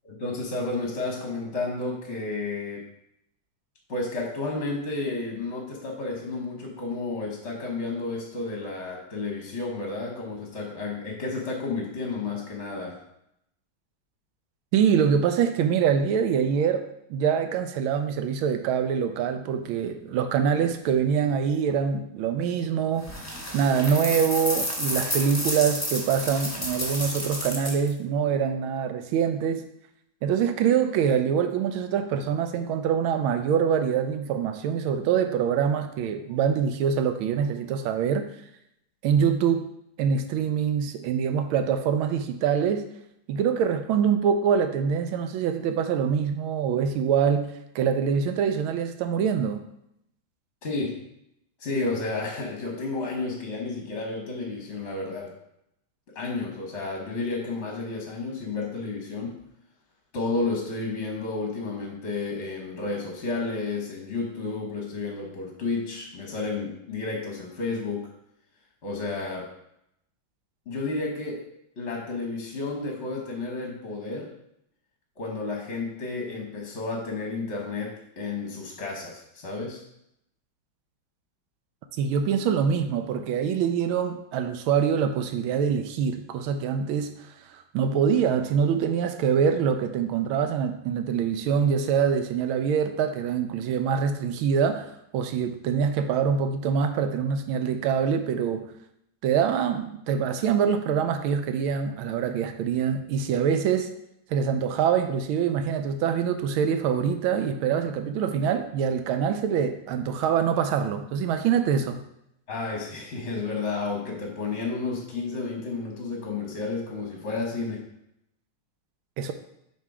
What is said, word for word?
Entonces, ah, bueno, me estabas comentando que, pues que actualmente no te está pareciendo mucho cómo está cambiando esto de la televisión, ¿verdad? Cómo se está, en qué se está convirtiendo más que nada. Sí, lo que pasa es que, mira, el día de ayer ya he cancelado mi servicio de cable local porque los canales que venían ahí eran lo mismo, nada nuevo, y las películas que pasan en algunos otros canales no eran nada recientes. Entonces creo que al igual que muchas otras personas he encontrado una mayor variedad de información y sobre todo de programas que van dirigidos a lo que yo necesito saber en YouTube, en streamings, en, digamos, plataformas digitales. Y creo que responde un poco a la tendencia, no sé si a ti te pasa lo mismo o es igual, que la televisión tradicional ya se está muriendo. Sí, sí, o sea, yo tengo años que ya ni siquiera veo televisión, la verdad. Años, o sea, yo diría que más de diez años sin ver televisión. Todo lo estoy viendo últimamente en redes sociales, en YouTube, lo estoy viendo por Twitch, me salen directos en Facebook. O sea, yo diría que la televisión dejó de tener el poder cuando la gente empezó a tener internet en sus casas, ¿sabes? Sí, yo pienso lo mismo, porque ahí le dieron al usuario la posibilidad de elegir, cosa que antes no podía, sino tú tenías que ver lo que te encontrabas en la, en la televisión, ya sea de señal abierta, que era inclusive más restringida, o si tenías que pagar un poquito más para tener una señal de cable, pero te daban, te hacían ver los programas que ellos querían a la hora que ellas querían, y si a veces se les antojaba, inclusive, imagínate, tú estabas viendo tu serie favorita y esperabas el capítulo final y al canal se le antojaba no pasarlo. Entonces imagínate eso. Ay, sí, es verdad, o que te ponían unos quince, veinte minutos de comerciales como si fuera cine. Eso.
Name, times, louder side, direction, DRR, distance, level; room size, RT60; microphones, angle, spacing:
voice 1, 0.0-2.9 3.9-13.0 50.6-51.0 51.6-55.3 56.1-59.4 60.1-68.1 68.8-69.5 70.7-71.5 71.8-74.3 75.2-79.8 112.5-117.8, left 3 dB, 45° left, 0 dB, 1.0 m, -31 dB
voice 2, 14.7-16.8 17.1-23.1 23.5-29.7 30.2-38.3 39.0-39.7 40.0-42.9 43.3-49.6 82.0-87.1 87.5-98.7 99.2-103.9 104.3-112.0 119.2-119.3, right 7 dB, 85° right, 7 dB, 1.4 m, -24 dB
Pouring nuts into glass bowl, 23.0-27.9, left 1 dB, 15° left, 0.6 m, -31 dB
6.6 x 3.3 x 4.7 m, 0.77 s
omnidirectional pair, 2.2 m